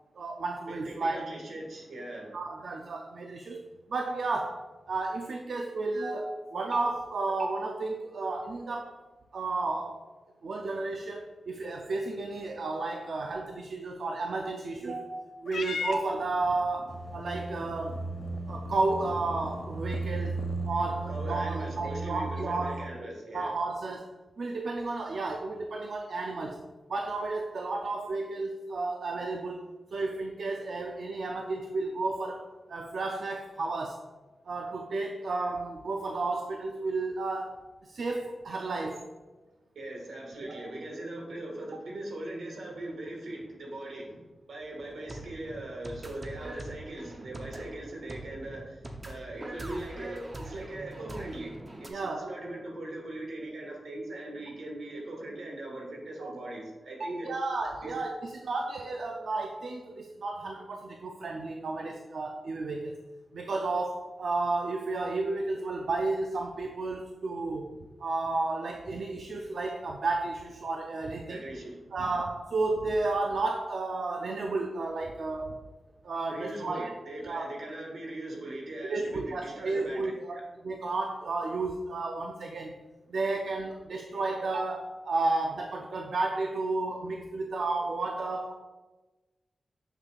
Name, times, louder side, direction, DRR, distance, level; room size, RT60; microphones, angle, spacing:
voice 1, 0.2-1.3 2.3-4.6 4.9-8.9 9.3-10.0 10.4-18.0 18.5-22.7 23.3-26.6 26.9-29.6 29.9-34.0 34.5-39.1 40.4-40.7 51.9-52.3 56.2-56.5 56.9-62.9 63.3-71.4 71.9-75.6 76.0-77.0 77.2-77.5 78.9-82.7 83.1-88.5, right 3 dB, 65° right, 2 dB, 0.5 m, -32 dB
voice 2, 0.7-2.4 21.1-23.5 39.7-44.2 44.5-57.3 57.8-57.9 71.3-71.8 76.3-80.4, right 1 dB, 85° right, -1 dB, 1.6 m, -40 dB
Purr / Meow, 15.4-21.9, left 5 dB, 75° left, 0.4 m, -42 dB
sound 1, 16.9-22.9, right 3 dB, 5° right, 1.7 m, -36 dB
sound 2, 44.8-51.9, right 1 dB, 30° right, 0.8 m, -43 dB
7.1 x 6.6 x 2.4 m, 1.2 s
wide cardioid pair, 115°, 0 cm